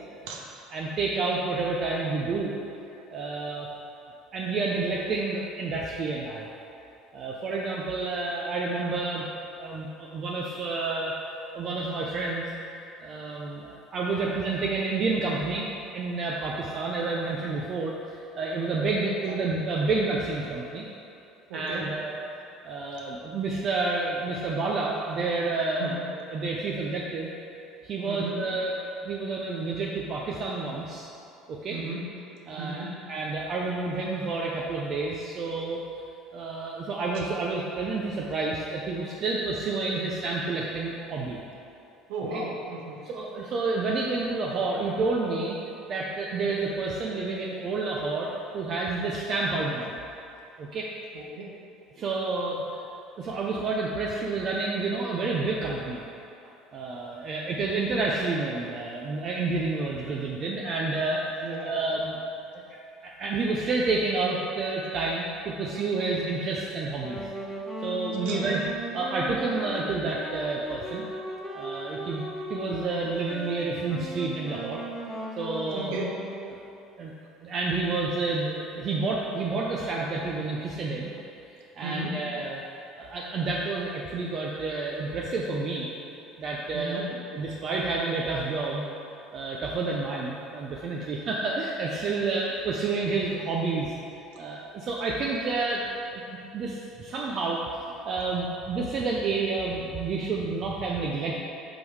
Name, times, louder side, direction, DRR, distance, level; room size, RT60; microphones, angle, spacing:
voice 1, 0.7-2.5 3.1-3.7 4.3-6.5 7.1-9.3 9.6-11.1 11.5-12.5 13.0-15.7 15.9-20.9 21.5-22.2 22.6-27.3 27.8-28.7 29.0-31.1 31.5-31.8 32.5-35.8 36.3-41.4 42.3-42.4 43.0-45.6 45.9-49.9 50.6-50.9 52.0-52.6 53.2-56.0 56.7-62.2 62.7-62.8 63.0-67.2 67.8-68.6 68.9-71.0 71.6-72.2 72.5-74.8 75.4-76.0 76.5-76.6 77.0-77.1 77.4-81.1 81.5-82.6 83.0-85.9 86.4-88.8 89.3-93.9 94.4-95.8 96.1-96.2 96.5-97.6 98.0-101.4, right 3 dB, 35° right, -2 dB, 0.5 m, -29 dB
voice 2, 21.5-21.9 25.8-26.0 28.0-28.5 31.7-32.1 32.6-33.0 42.1-43.0 51.1-51.5 61.4-61.7 68.2-68.4 75.7-76.2 81.8-82.2 86.7-87.2, right 1 dB, 85° right, 0 dB, 1.0 m, -35 dB
Wind instrument woodwind instrument, 66.9-76.6, equal, ahead, 0.9 m, -37 dB
5.5 x 5.1 x 4.6 m, 2.8 s
cardioid pair, 160°, 0 cm